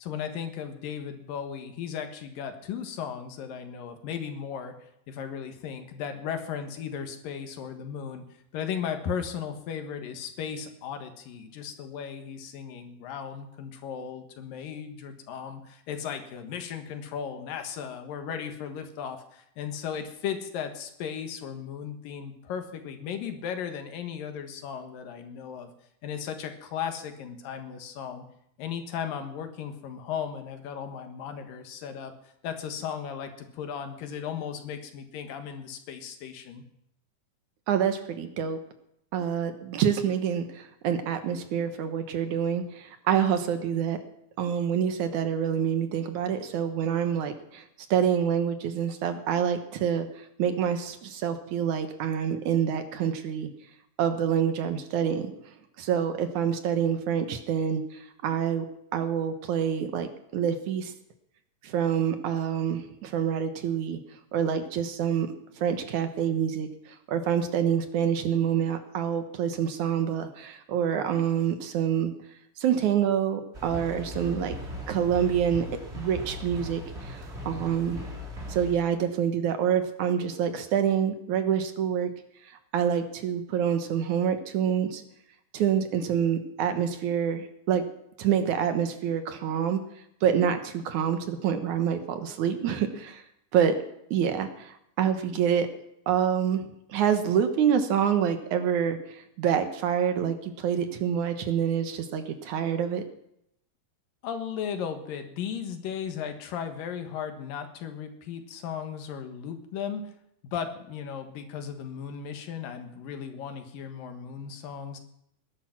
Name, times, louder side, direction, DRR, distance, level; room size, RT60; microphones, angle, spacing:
voice 1, 0.0-8.2 8.5-25.7 26.0-28.2 28.6-32.1 32.4-36.6 104.2-110.1 110.4-115.0, left 7 dB, 80° left, 7 dB, 3.2 m, -36 dB
voice 2, 37.7-38.6 39.1-44.0 44.4-47.7 47.9-53.5 54.0-58.7 58.9-60.9 61.6-64.0 64.3-65.3 65.6-72.1 72.6-74.6 74.9-75.7 75.9-78.0 78.5-82.1 82.4-85.0 85.5-87.8 88.2-89.8 90.2-93.2 93.5-93.7 94.1-95.7 96.1-103.0, right 8 dB, 65° right, 8 dB, 2.4 m, -27 dB
sound 1, 73.5-78.8, left 1 dB, 20° right, 2.7 m, -38 dB
19.5 x 10.5 x 5.9 m, 0.77 s
omnidirectional pair, 3.9 m